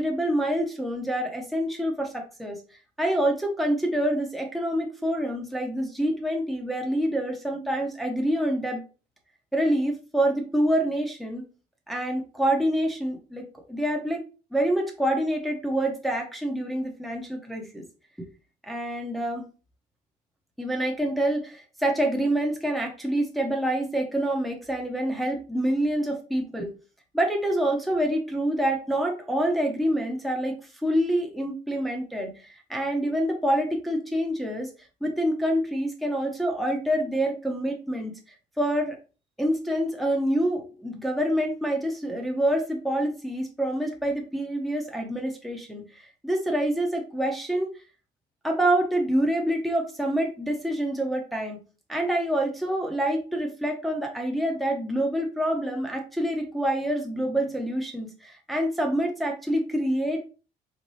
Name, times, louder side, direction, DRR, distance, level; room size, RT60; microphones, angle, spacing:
voice 1, 0.0-2.1 2.4-2.6 3.0-8.8 9.5-11.4 11.9-14.2 14.5-17.8 18.6-19.4 20.6-26.7 27.1-30.5 30.8-34.7 35.0-38.1 38.6-39.0 39.4-47.7 48.4-51.6 51.9-60.4, right 1 dB, ahead, 0 dB, 0.8 m, -26 dB
4.1 x 2.2 x 3.1 m, 0.33 s
cardioid pair, 110°, 17 cm